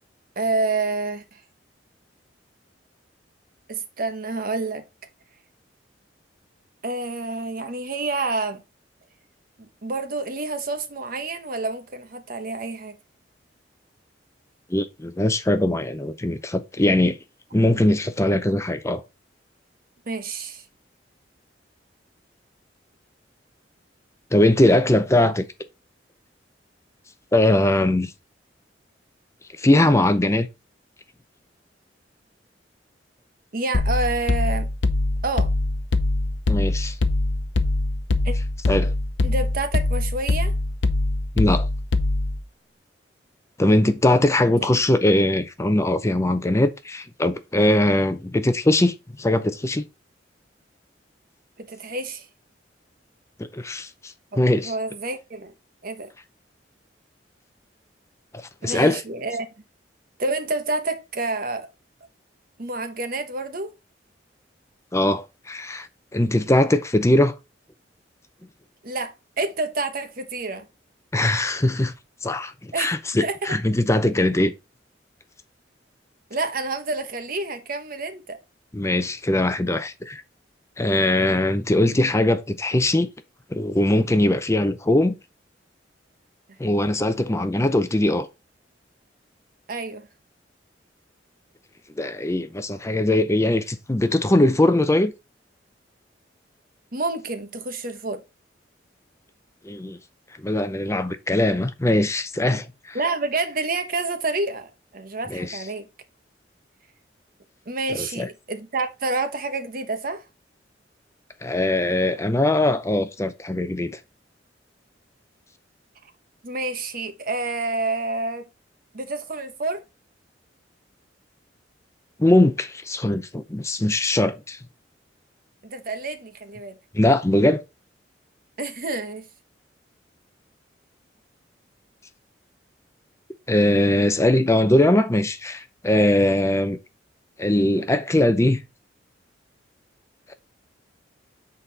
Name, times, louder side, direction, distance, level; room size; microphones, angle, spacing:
voice 1, 0.4-1.4 3.7-4.8 6.8-8.6 9.6-13.0 20.1-20.6 33.5-34.7 35.2-35.5 38.2-38.3 39.2-40.6 51.6-52.3 54.6-55.5 55.8-56.1 58.6-59.5 60.2-61.7 62.6-63.7 68.8-70.7 72.7-72.9 73.2-73.6 76.3-78.4 89.7-90.1 96.9-98.2 102.9-105.9 107.7-110.2 116.4-118.5 118.9-119.8 125.6-126.7 128.6-129.2 135.9-136.1, right 3 dB, 50° right, 1.0 m, -28 dB
voice 2, 14.7-17.2 17.5-19.0 24.3-25.5 27.3-28.1 29.6-30.5 36.5-37.0 38.7-38.9 41.4-41.7 43.6-49.8 53.4-54.7 58.3-59.0 64.9-65.9 66.1-67.3 71.1-71.9 72.2-74.5 78.7-80.2 80.8-83.1 83.5-85.1 86.6-88.3 92.0-95.1 99.6-100.0 100.4-103.0 105.3-105.6 107.9-108.3 111.4-114.0 122.2-124.6 126.9-127.6 133.5-136.8 137.4-138.6, left 1 dB, 15° left, 0.6 m, -21 dB
sound 1, 33.7-42.4, left 2 dB, 85° left, 0.7 m, -23 dB
8.0 x 4.1 x 4.0 m
head